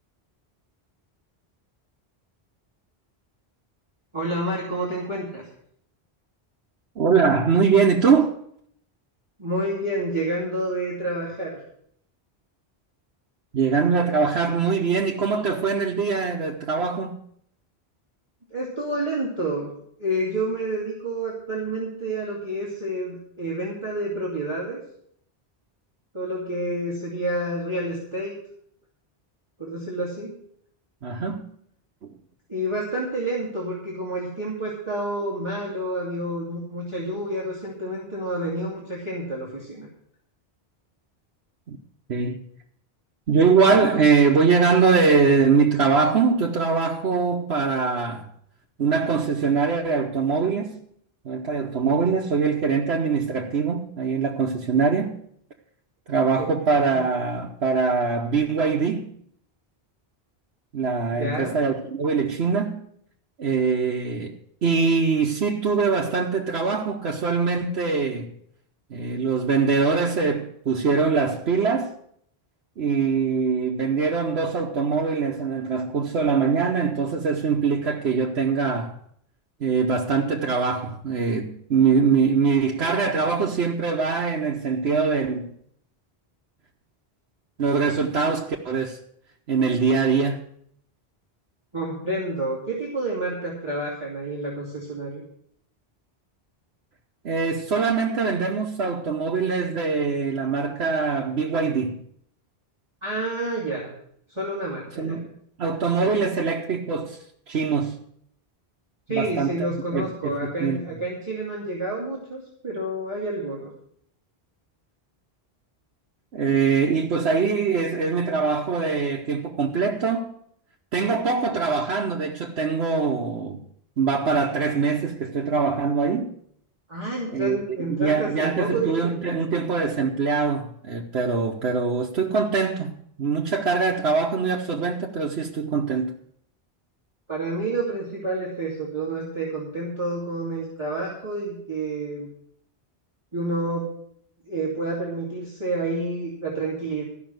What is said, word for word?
Hola Mar, ¿cómo te encuentras? Hola, muy bien. ¿Y tú? Muy bien, llegando de trabajar. Llegando a trabajar muy bien. ¿Y cómo te fue en el día de trabajo? Estuvo lento. Eh, yo me dedico actualmente a lo que es eh, eh, venta de propiedades, todo lo que sería real estate, por decirlo así. Ajá. Y bastante lento porque como el tiempo ha estado malo, ha habido mu- mucha lluvia recientemente, no ha venido mucha gente a la oficina. Sí. Yo igual eh, voy llegando de mi trabajo. Yo trabajo para una concesionaria de automóviles, venta de automóviles. Soy el gerente administrativo ahí en la concesionaria. Trabajo para, para B Y D, la empresa ¿Ya? de automóviles china. Eh, y sí tuve bastante trabajo. Casualmente eh, los vendedores se pusieron las pilas y vendieron dos automóviles en el transcurso de la mañana, entonces eso implica que yo tenga eh, bastante trabajo. Eh, mi, mi, mi carga de trabajo siempre va en el sentido de los resultados que puedes en el día a día. Comprendo. ¿Qué tipo de marcas trabajan ahí en la concesionaria? Eh, solamente vendemos automóviles de la marca B Y D. Ah, ya. Solo una marca, ya. Son automóviles eléctricos chinos, Sí, sí, bastante los conozco. Acá en, eficientes. acá en Chile no han llegado muchos, pero hay algunos. Eh, y pues ahí es, es mi trabajo de tiempo completo. Tengo poco trabajando, de hecho tengo, va para tres meses que estoy trabajando ahí. Ah, Eh, entran- entraste ya, ya hace antes poco, estuve un, dijiste. un tiempo desempleado, eh, pero, pero estoy contento. Mucha carga de trabajo, muy absorbente, pero sí estoy contento. Para mí lo principal es eso, que uno esté contento con el trabajo y que uno eh, pueda permitirse ahí la tranquilidad,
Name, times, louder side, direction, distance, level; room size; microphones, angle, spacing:
voice 1, 4.1-5.5 9.4-11.5 18.5-19.7 20.0-24.8 26.1-28.3 29.6-30.3 32.5-39.9 56.4-56.5 61.2-61.6 91.7-95.2 103.0-103.9 104.3-105.2 109.1-113.7 126.9-129.2 137.3-142.3 143.3-143.9 144.5-147.0, right 1 dB, 30° right, 2.5 m, -29 dB
voice 2, 7.0-8.3 13.5-17.2 31.0-31.5 41.7-41.8 42.1-42.4 43.3-48.3 48.8-50.8 51.2-55.2 56.1-59.1 60.7-62.8 63.4-64.3 64.6-68.3 68.9-71.9 72.8-78.9 79.6-85.5 87.6-89.0 89.5-90.5 97.2-102.0 105.0-105.3 105.6-108.0 109.1-110.8 116.3-120.3 120.9-123.6 124.0-126.3 127.3-127.6 127.9-136.1, right 5 dB, 90° right, 1.2 m, -23 dB
14.5 x 5.9 x 7.8 m
omnidirectional pair, 1.0 m